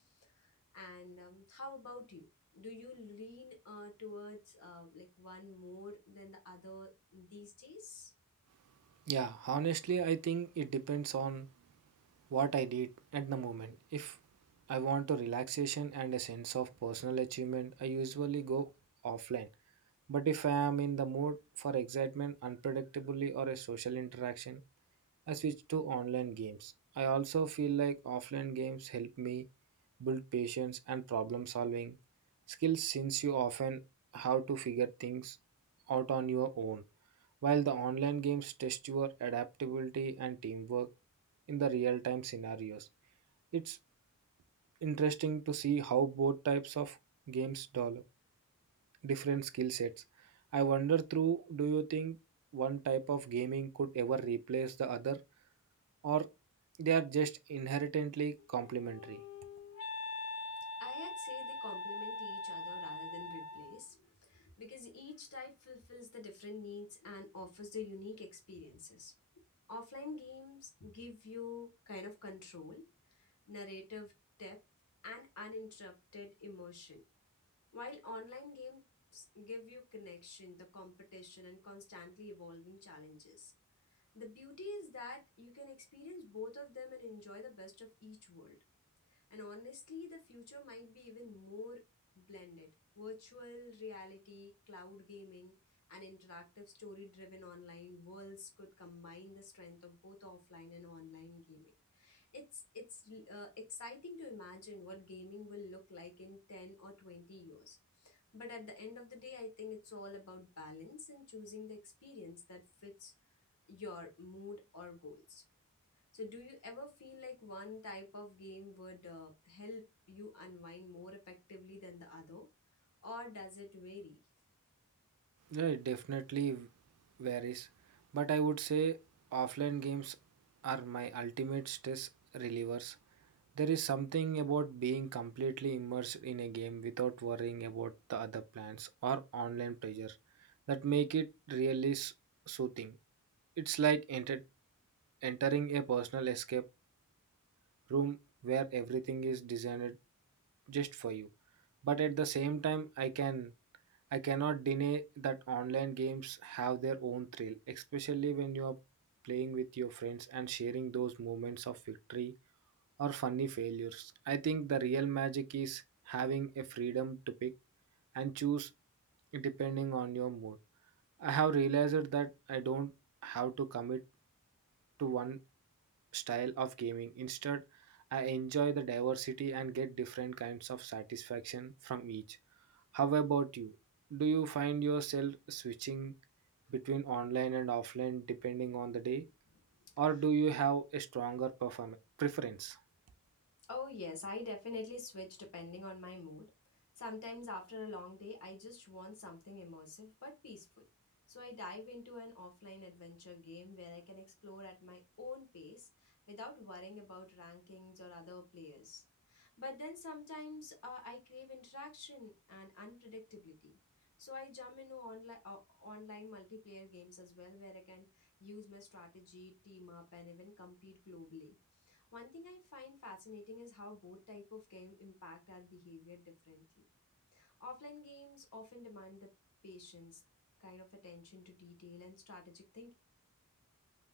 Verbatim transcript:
And um, how about you? Do you lean uh, towards uh, like one more than the other these days? Yeah, honestly, I think it depends on what I need at the moment. If I want a relaxation and a sense of personal achievement, I usually go offline. But if I am in the mood for excitement, unpredictability, or a social interaction, I switch to online games. I also feel like offline games help me build patience and problem solving skills since you often have to figure things out on your own. While the online games test your adaptability and teamwork in the real time scenarios. It's interesting to see how both types of games develop different skill sets. I wonder through do you think one type of gaming could ever replace the other or they are just inherently complementary? I'd say they complement each other rather than replace because each type fulfills the different needs and offers the unique experiences. Offline games give you kind of control, narrative depth, and uninterrupted emotion, while online games give you connection, the competition, and constantly evolving challenges. The beauty is that you can experience both of them and enjoy the best of each world. And honestly, the future might be even more blended. Virtual reality, cloud gaming, and interactive story driven online worlds could combine the strength of both offline and online gaming. It's it's uh, exciting to imagine what gaming will look like in ten or twenty years. But at the end of the day, I think it's all about balance and choosing the experience that fits your mood or goals. So, do you ever feel like one type of game would uh, help you unwind more effectively than the other, or does it vary? Yeah, it definitely varies. But I would say offline games are my ultimate stress relievers. There is something about being completely immersed in a game without worrying about the other plans or online pressure that make it really s- soothing. It's like enter- entering a personal escape room where everything is designed just for you. But at the same time, I can I cannot deny that online games have their own thrill, especially when you are playing with your friends and sharing those moments of victory or funny failures. I think the real magic is having a freedom to pick and choose depending on your mood. I have realized that I don't have to commit to one style of gaming. Instead, I enjoy the diversity and get different kinds of satisfaction from each. How about you? Do you find yourself switching between online and offline depending on the day? Or do you have a stronger perform- preference? Oh, yes, I definitely switch depending on my mood. Sometimes after a long day, I just want something immersive but peaceful. So I dive into an offline adventure game where I can explore at my own pace without worrying about rankings or other players. But then sometimes uh, I crave interaction and unpredictability. So I jump into online uh, online multiplayer games as well where I can use my strategy, team up and even compete globally. One thing I find fascinating is how both type of game impact our behavior differently. Offline games often demand the patience, kind of attention to detail and strategic thinking.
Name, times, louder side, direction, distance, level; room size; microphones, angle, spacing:
voice 1, 0.1-2.3 2.5-8.1 60.8-69.1 69.7-72.8 73.1-74.1 74.4-74.6 75.0-77.0 77.7-78.8 79.1-83.5 84.1-88.6 89.1-91.8 92.1-92.7 92.9-95.5 95.9-113.1 113.7-115.4 116.1-122.5 123.0-124.2 189.8-189.9 193.7-196.5 197.0-200.7 201.3-209.0 209.3-213.7 214.2-221.6 221.9-226.8 227.3-229.3 229.6-230.2 230.6-232.9, left 3 dB, 85° left, 1.1 m, -49 dB
voice 2, 9.1-11.5 12.3-14.2 14.7-18.7 19.0-19.5 20.1-24.6 25.3-29.5 30.0-32.0 32.5-33.8 34.1-35.4 35.9-36.8 37.4-40.9 41.5-42.9 43.5-43.8 44.8-47.0 47.3-48.0 49.0-49.9 50.5-52.2 52.5-55.2 56.0-56.3 56.8-59.2 125.5-126.7 127.2-127.7 128.1-129.0 129.3-130.2 130.6-132.1 132.3-133.0 133.6-140.2 140.7-142.1 142.5-143.0 143.6-144.4 145.2-146.7 147.9-148.2 148.4-150.0 150.7-151.3 151.8-153.5 154.1-158.8 159.2-162.3 163.0-167.5 168.1-168.7 169.3-170.6 171.2-172.9 173.2-174.0 175.0-175.4 176.1-177.6 178.1-182.2 182.9-183.7 184.1-186.1 186.7-189.3 190.0-192.8, right 7 dB, 85° right, 0.4 m, -35 dB
Wind instrument woodwind instrument, 58.4-63.9, left 2 dB, 65° left, 0.4 m, -42 dB
2.7 x 2.2 x 3.5 m
head